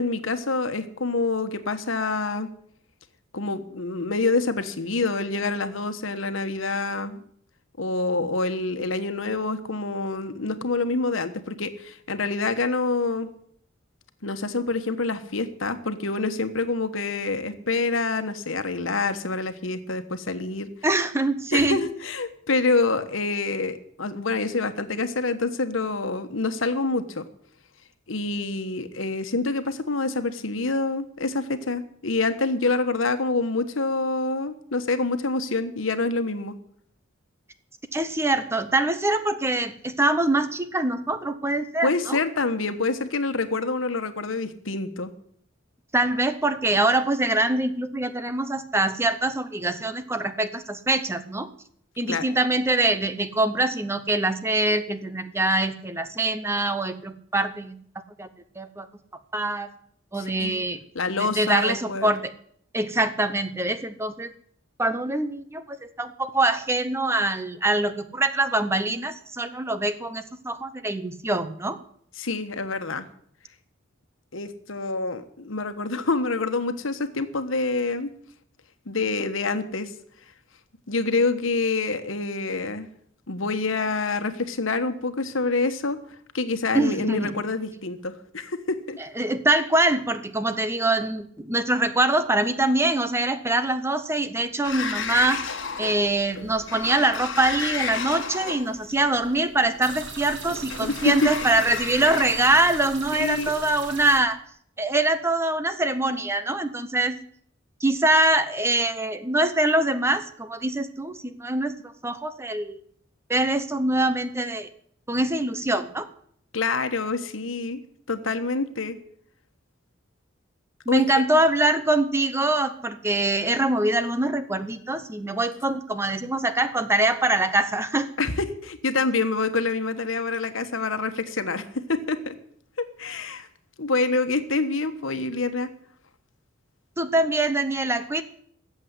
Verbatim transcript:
En mi caso es como que pasa como medio desapercibido el llegar a las doce en la Navidad o, o el, el Año Nuevo, es como, no es como lo mismo de antes, porque en realidad acá no, no se hacen, por ejemplo, las fiestas, porque uno siempre como que espera, no sé, arreglarse para la fiesta, después salir. Sí. Pero, eh, o- bueno, yo soy bastante casera, entonces no, no salgo mucho. Y eh, siento que pasa como desapercibido esa fecha. Y antes yo la recordaba como con mucho, no sé, con mucha emoción, y ya no es lo mismo. Sí, es cierto, tal vez era porque estábamos más chicas nosotros, puede ser, Puede ¿no? ser también, puede ser que en el recuerdo uno lo recuerde distinto. Tal vez porque ahora pues de grande incluso ya tenemos hasta ciertas obligaciones con respecto a estas fechas, ¿no? Claro. Indistintamente de, de, de compras, sino que el hacer, que tener ya este, la cena o el preocuparte en este caso de atender a tus papás o Sí, de, la de, de loza darle después. soporte. Exactamente, ¿ves? Entonces, cuando uno es niño pues está un poco ajeno al, a lo que ocurre tras bambalinas, solo lo ve con esos ojos de la ilusión, ¿no? Sí, es verdad. Esto me recordó, me recordó mucho esos tiempos de, de, de antes. Yo creo que eh, voy a reflexionar un poco sobre eso, que quizás en mi, en mi recuerdo es distinto. Eh, Tal cual, porque como te digo, en nuestros recuerdos para mí también, o sea, era esperar las doce y de hecho mi mamá eh, nos ponía la ropa ahí de la noche y nos hacía dormir para estar despiertos y conscientes para recibir los regalos, ¿no? Era Sí, toda una, era toda una ceremonia, ¿no? Entonces, quizá eh, no esté en los demás, como dices tú, sino en nuestros ojos el ver esto nuevamente de, con esa ilusión, ¿no? claro, sí, totalmente. Me Oye, encantó hablar contigo porque he removido algunos recuerditos y me voy con, como decimos acá, con tarea para la casa. yo también me voy con la misma tarea para la casa para reflexionar. Bueno, que estés bien, pues, Juliana. Tú también, Daniela, cuídate.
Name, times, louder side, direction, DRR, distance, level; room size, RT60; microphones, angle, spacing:
voice 1, 0.0-2.5 3.3-7.2 7.8-13.3 14.2-20.7 21.5-27.2 28.1-36.5 41.8-45.1 52.1-52.2 60.1-60.6 60.9-62.1 72.2-73.1 74.3-78.1 78.9-79.9 80.9-82.9 83.3-86.0 86.3-89.0 100.8-101.5 103.1-103.5 116.5-117.8 118.1-118.9 120.9-121.2 128.2-132.3 132.8-133.5 133.8-135.7, left 3 dB, 80° left, 9 dB, 1.3 m, -26 dB
voice 2, 20.8-21.8 37.9-42.2 45.9-51.5 52.0-57.8 58.2-58.3 58.6-58.9 59.3-59.7 60.1-60.8 61.2-62.3 62.7-64.3 64.8-71.8 86.7-87.3 89.2-104.4 104.8-107.2 107.8-111.7 112.0-112.8 113.3-114.7 115.1-116.1 120.9-128.1 137.0-138.2, right 2 dB, 15° right, 11 dB, 0.8 m, -24 dB
Sliding door, 94.6-102.8, left 6 dB, 65° left, 1.5 m, -33 dB
sound 1, 99.8-104.2, right 3 dB, 60° right, 3.0 m, -39 dB
14.0 x 7.9 x 9.4 m, 0.65 s
head